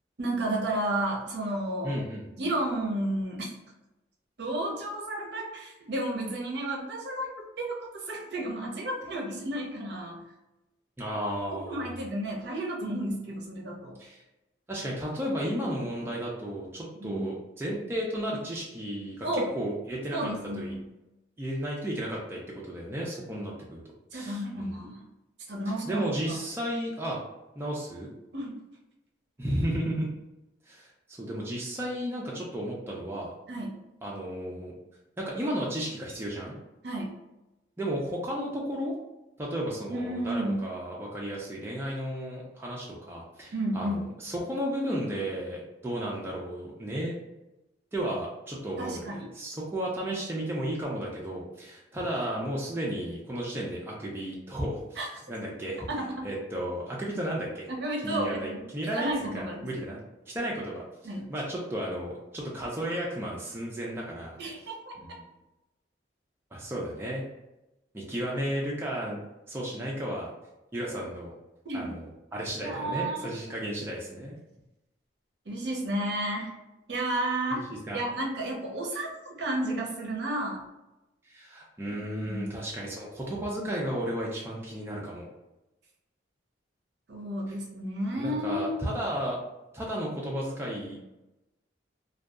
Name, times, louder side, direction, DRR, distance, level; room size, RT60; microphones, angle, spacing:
voice 1, 0.2-2.0 2.4-3.5 4.4-7.8 8.1-10.2 11.5-14.0 17.0-17.3 19.2-19.5 20.1-20.9 24.1-25.0 25.5-26.4 28.3-28.5 33.5-33.8 36.8-37.2 39.9-40.7 43.5-44.1 48.8-49.3 55.0-55.1 55.9-56.3 57.7-58.6 58.9-59.7 61.0-61.3 64.4-64.9 71.6-71.9 72.6-73.3 75.5-76.5 76.9-79.1 79.4-80.6 81.9-82.0 82.3-82.5 87.1-88.8, right 1 dB, 60° right, -1 dB, 0.6 m, -32 dB
voice 2, 1.8-2.2 11.0-11.9 14.0-14.2 14.7-20.3 20.6-20.7 21.4-22.4 22.7-23.8 24.1-24.7 25.9-27.2 27.6-28.1 29.4-30.1 30.7-33.3 34.0-34.7 35.2-36.6 37.8-38.9 39.4-47.2 47.9-55.0 55.3-55.9 56.2-57.7 58.0-59.1 59.3-60.0 60.3-64.4 65.0-65.2 66.5-67.2 67.9-69.2 69.5-70.3 70.7-71.3 71.7-72.1 72.3-74.4 77.5-78.0 81.3-85.3 87.5-87.6 88.2-89.4 89.7-91.0, right 1 dB, 15° right, -4 dB, 0.3 m, -33 dB
2.6 x 2.2 x 2.3 m, 0.97 s
head